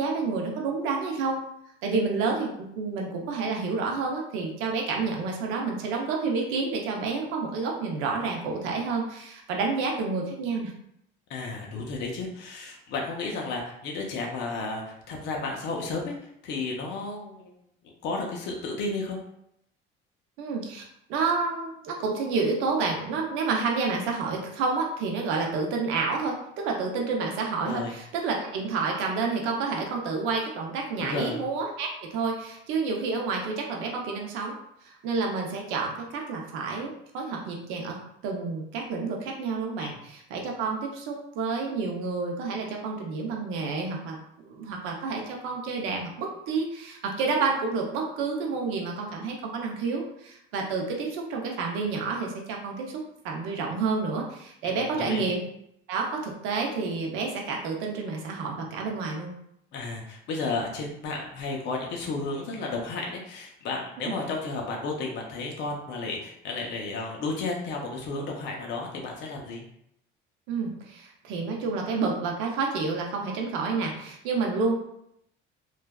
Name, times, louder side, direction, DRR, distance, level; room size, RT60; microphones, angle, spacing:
voice 1, 0.0-1.4 1.8-10.7 20.4-20.8 21.1-34.5 34.8-38.0 38.2-44.2 44.4-52.8 53.2-55.4 55.9-59.3 64.0-64.2 70.5-74.7, right 4 dB, 90° right, 0 dB, 0.6 m, -29 dB
voice 2, 11.3-16.1 16.4-17.5 17.8-19.2 27.6-27.9 31.0-31.4 39.8-40.0 54.6-55.3 59.7-69.6, left 3 dB, 60° left, 0 dB, 0.6 m, -33 dB
3.2 x 2.3 x 2.3 m, 0.75 s
cardioid pair, 145°, 20 cm